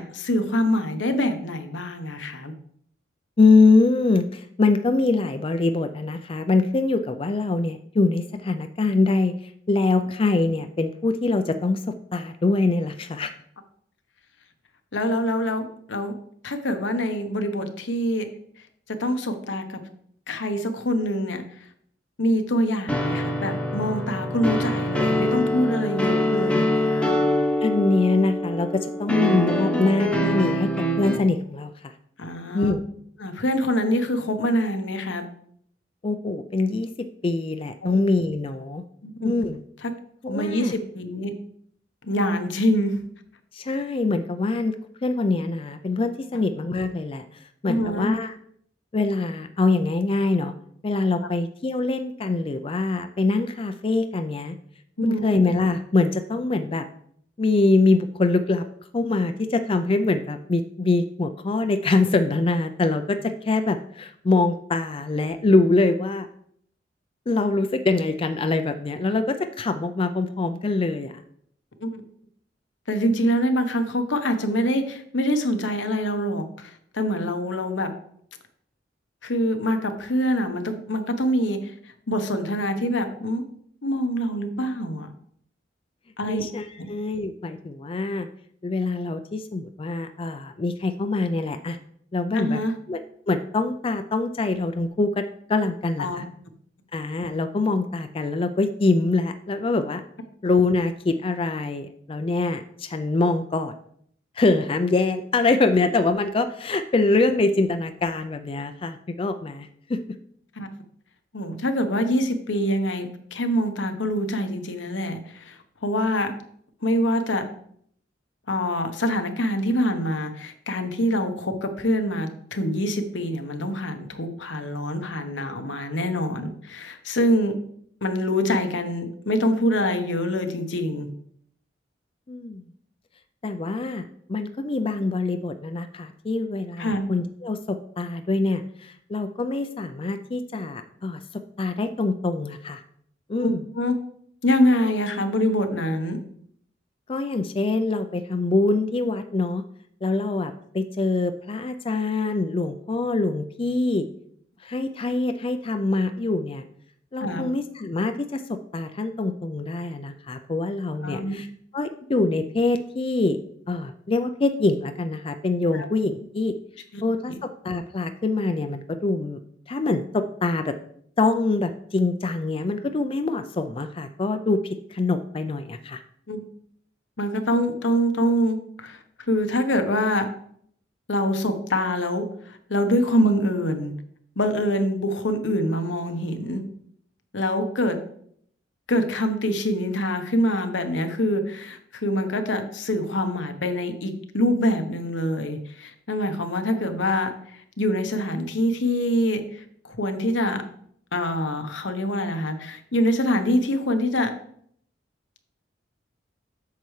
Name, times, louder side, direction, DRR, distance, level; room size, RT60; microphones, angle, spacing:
voice 1, 0.0-2.5 14.9-16.1 16.4-18.3 18.9-19.8 20.3-21.4 22.2-27.1 32.2-32.7 33.2-35.2 37.8-38.0 39.0-39.3 39.8-39.9 40.3-41.3 42.0-42.9 46.3-46.4 47.7-48.1 55.0-55.4 71.8-72.0 72.9-77.9 79.2-81.7 82.1-83.4 83.8-85.1 86.2-86.4 86.8-86.9 92.3-92.7 96.0-96.2 110.6-110.7 111.3-116.3 116.8-117.4 118.5-127.6 128.0-131.1 136.8-137.0 143.3-143.5 143.7-143.9 144.4-146.2 157.2-157.5 161.0-161.4 165.7-165.9 166.9-167.0 176.3-176.4 177.2-180.3 181.1-183.9 184.4-186.6 187.3-188.0 188.9-197.3 197.8-200.6 201.1-204.3, equal, 85° left, 7 dB, 1.0 m, -25 dB
voice 2, 3.4-9.3 9.7-11.8 12.1-13.3 27.6-31.9 32.5-32.8 36.0-36.9 37.2-38.8 39.2-39.6 40.2-40.7 43.5-44.7 45.0-47.2 47.6-48.3 48.9-50.5 50.8-54.6 55.0-56.9 57.4-58.6 58.9-66.3 67.3-71.2 86.3-88.3 88.6-91.8 92.1-92.6 92.9-95.2 95.5-96.2 96.9-100.0 100.4-103.7 104.4-110.0 132.3-132.6 133.4-141.2 141.6-142.8 143.3-143.6 147.1-149.6 150.0-154.1 154.6-156.7 157.1-163.4 163.7-166.5 167.0-169.4 169.7-170.7 171.2-174.6 174.9-176.0, left 3 dB, 30° left, 8 dB, 0.4 m, -24 dB
sound 1, 22.9-31.2, left 1 dB, 5° left, 0.9 m, -24 dB
8.3 x 6.7 x 3.2 m, 0.65 s
head